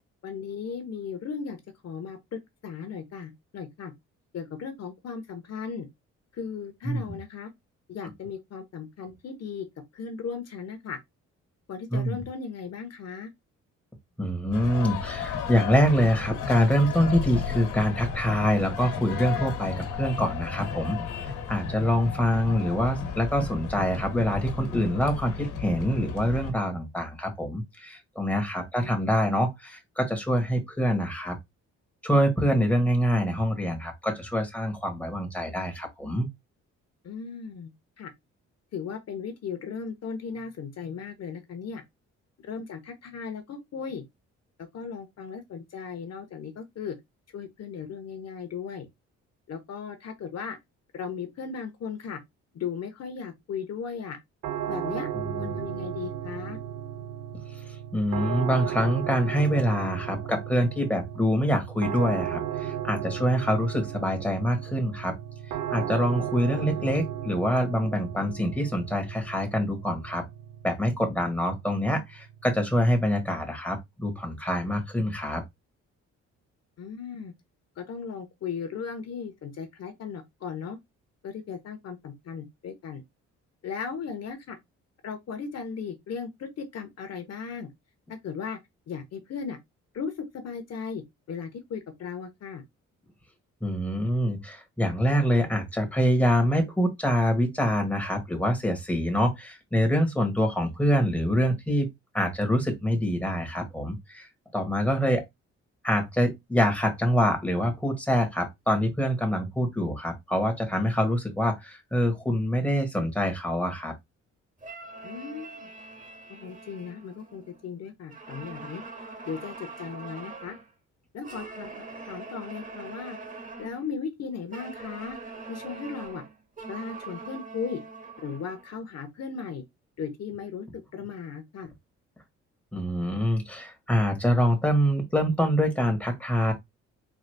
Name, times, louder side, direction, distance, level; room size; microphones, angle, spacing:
voice 1, 0.2-1.6 1.8-3.9 4.3-5.9 6.3-7.5 7.9-9.7 9.9-11.0 11.7-13.3 21.9-22.0 28.6-28.9 37.0-37.7 38.0-38.1 38.7-41.8 42.4-44.0 44.6-47.0 47.3-48.9 49.5-50.6 50.9-52.2 52.5-54.2 54.7-55.1 55.4-56.6 66.5-66.9 76.8-77.3 77.8-80.8 81.2-83.0 83.6-84.6 85.0-87.7 88.1-88.6 88.9-89.6 89.9-91.0 91.3-92.6 115.0-115.7 116.3-118.8 119.2-120.5 121.1-121.7 122.1-123.2 123.6-125.2 125.5-126.2 126.7-127.8 128.2-129.6 130.0-131.7, left 6 dB, 55° left, 1.0 m, -36 dB
voice 2, 11.9-12.2 14.2-21.0 21.5-31.4 32.0-36.3 55.5-55.6 57.9-65.2 65.7-70.2 70.6-75.4 93.6-101.9 102.1-104.3 104.5-105.2 105.8-113.9 132.7-136.5, equal, 5° left, 2.0 m, -25 dB
sound 1, 14.5-26.5, left 6 dB, 90° left, 1.5 m, -33 dB
sound 2, 54.4-73.3, right 10 dB, 75° right, 0.7 m, -35 dB
grazer call, 114.6-117.7 118.1-120.7 121.2-123.9 124.5-128.7, right 3 dB, 25° right, 1.6 m, -43 dB
4.9 x 3.9 x 2.2 m
cardioid pair, 90°, 30 cm